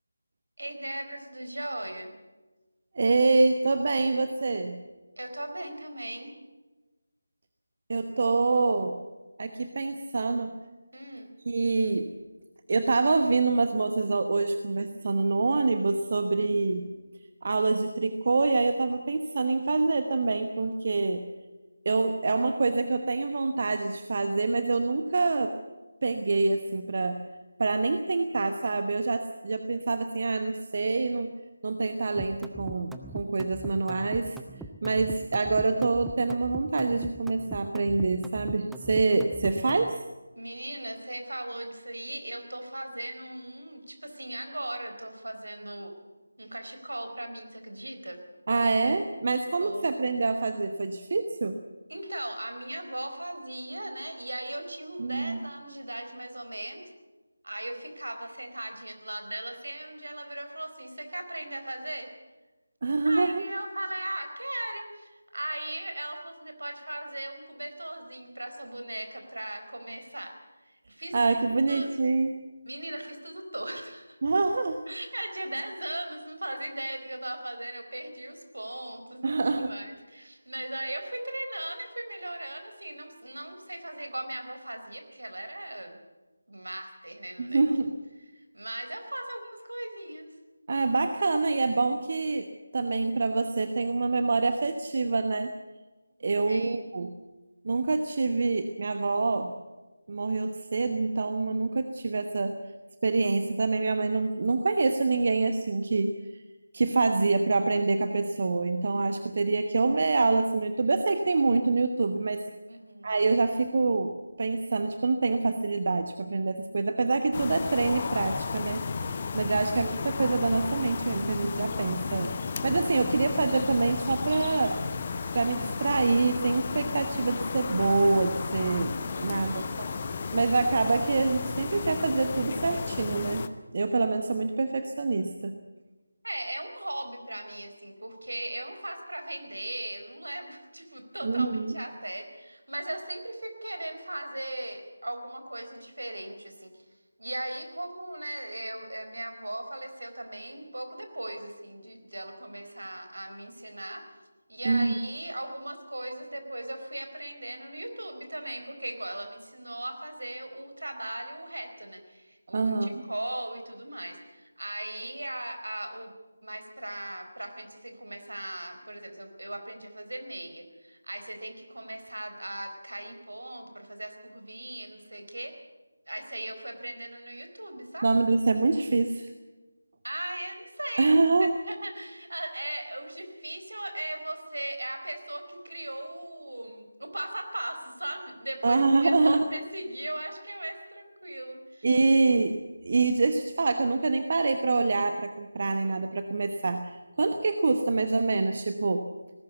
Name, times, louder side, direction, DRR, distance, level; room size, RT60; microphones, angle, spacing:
voice 1, 0.6-2.1 5.2-6.3 10.9-11.3 16.4-16.9 40.4-45.9 46.4-48.2 49.6-49.9 51.9-56.8 57.4-62.1 63.0-70.3 70.6-71.2 71.7-71.9 72.7-74.2 74.9-79.3 79.7-86.0 86.5-87.6 88.4-90.3 96.5-96.8 112.7-113.1 119.5-119.9 129.1-129.8 136.2-146.8 147.2-154.0 154.5-166.1 166.4-175.5 176.1-178.1 180.0-181.1 181.4-191.9, right 1 dB, 65° right, 6 dB, 4.2 m, -38 dB
voice 2, 2.9-4.8 7.9-9.0 9.4-10.5 11.5-12.1 12.7-16.9 17.4-21.2 21.8-25.5 26.0-27.2 27.6-31.3 31.6-34.4 34.8-40.0 48.5-51.6 55.0-55.4 62.8-63.4 71.1-72.4 74.2-74.8 79.2-79.7 87.4-87.9 90.7-92.5 92.7-95.5 96.2-97.1 97.6-99.5 100.1-102.6 103.0-106.4 106.7-112.4 113.0-118.8 119.3-124.8 125.3-129.9 130.3-133.4 133.7-135.6 141.2-141.8 154.6-154.9 162.5-163.0 178.0-179.3 181.0-181.5 188.6-189.4 191.8-192.6 192.8-199.1, right 3 dB, 40° right, 7 dB, 1.1 m, -26 dB
sound 1, 32.2-39.9, right 2 dB, 5° right, 0.6 m, -42 dB
sound 2, 117.3-133.5, left 5 dB, 30° left, 1.0 m, -33 dB
19.0 x 17.0 x 8.2 m, 1.2 s
figure-of-eight pair, 160°, 0 cm